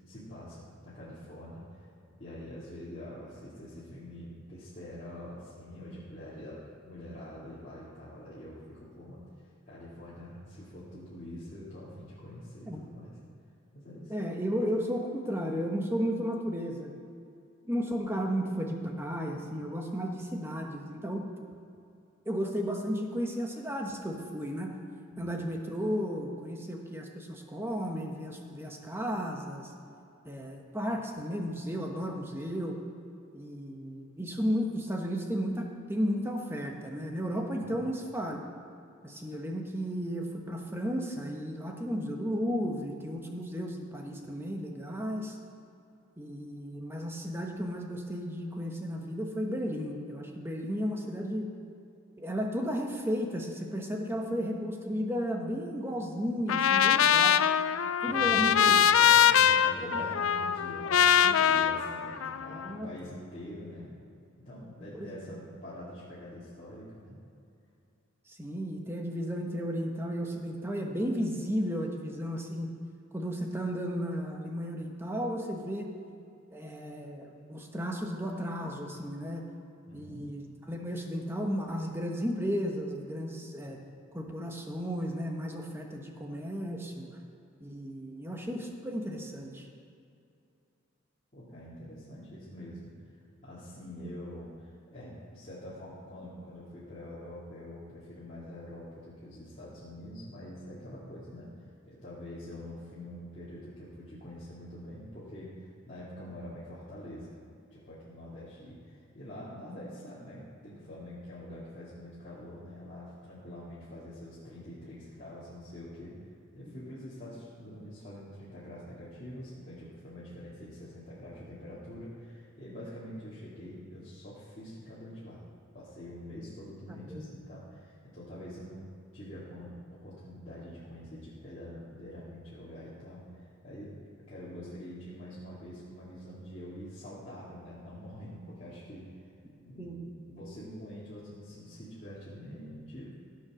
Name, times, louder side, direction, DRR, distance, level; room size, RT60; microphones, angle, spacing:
voice 1, 0.1-1.9 2.2-9.2 9.7-13.2 13.7-14.1 25.1-25.3 37.6-37.8 58.0-64.0 64.4-67.2 79.9-80.2 91.3-92.9 93.4-101.5 101.9-107.3 107.7-116.1 116.5-125.4 125.7-128.8 129.1-133.9 134.3-139.1 139.6-143.1, left 1 dB, 35° left, -11 dB, 2.9 m, -45 dB
voice 2, 14.1-16.9 17.7-21.2 22.2-24.7 25.2-29.7 30.2-32.8 33.3-38.4 39.0-45.4 46.2-51.5 52.2-57.4 58.0-58.8 59.9-60.0 61.2-61.4 62.5-63.1 64.9-65.2 68.3-72.7 73.1-75.9 76.5-79.5 79.9-83.8 84.1-87.1 87.6-89.7 127.1-127.3 139.8-140.0, equal, 10° right, 2 dB, 1.2 m, -34 dB
Trumpet, 56.5-62.7, left 8 dB, 80° left, 0.4 m, -23 dB
16.5 x 7.3 x 6.5 m, 2.6 s
head